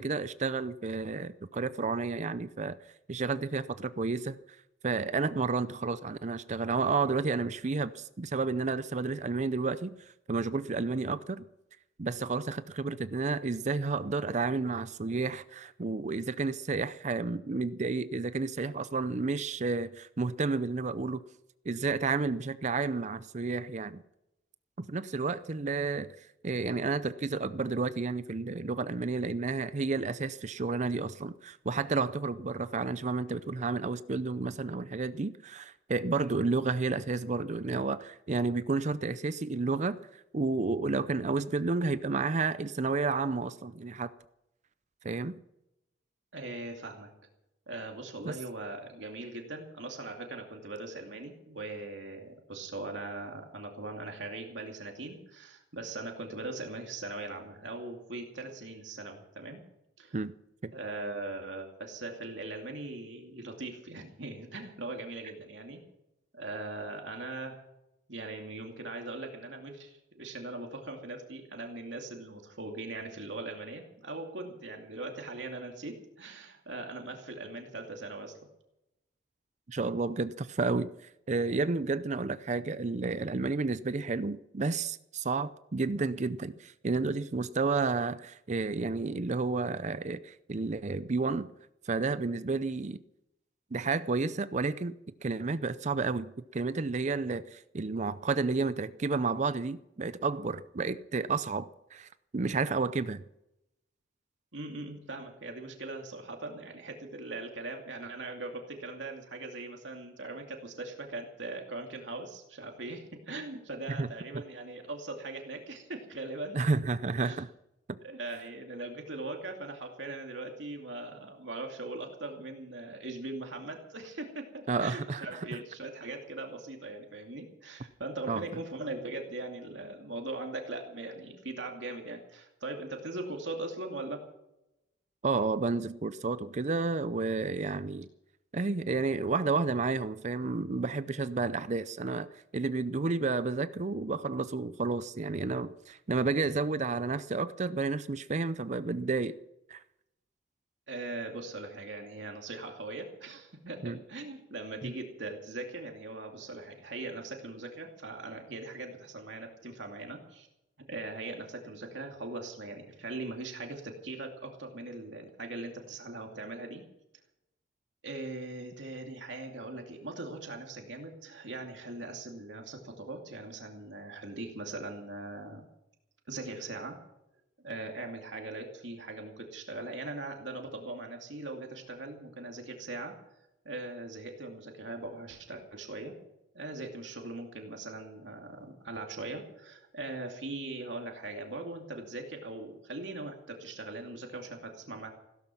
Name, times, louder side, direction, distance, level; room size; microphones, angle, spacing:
voice 1, 0.0-2.8 3.1-4.4 4.8-11.5 12.0-21.2 21.6-24.0 24.8-26.1 26.4-40.0 40.3-44.1 45.0-45.4 48.2-48.4 60.1-60.3 60.6-60.7 79.7-91.5 91.9-93.0 93.7-95.0 95.2-103.2 113.9-114.1 116.5-117.5 117.9-118.0 124.7-125.4 128.3-128.4 135.2-138.1 138.5-149.4 149.7-149.8 153.8-154.0, right 4 dB, 40° right, 0.5 m, -31 dB
voice 2, 46.3-47.1 47.7-59.6 60.0-60.2 60.7-65.8 66.3-67.6 68.1-78.3 104.5-116.6 117.2-117.4 118.0-134.2 150.9-160.5 160.9-166.8 168.0-175.7 176.3-177.0 177.6-183.1 183.6-186.1 186.5-195.1, right 2 dB, 85° right, 2.5 m, -40 dB
16.0 x 13.5 x 5.9 m
head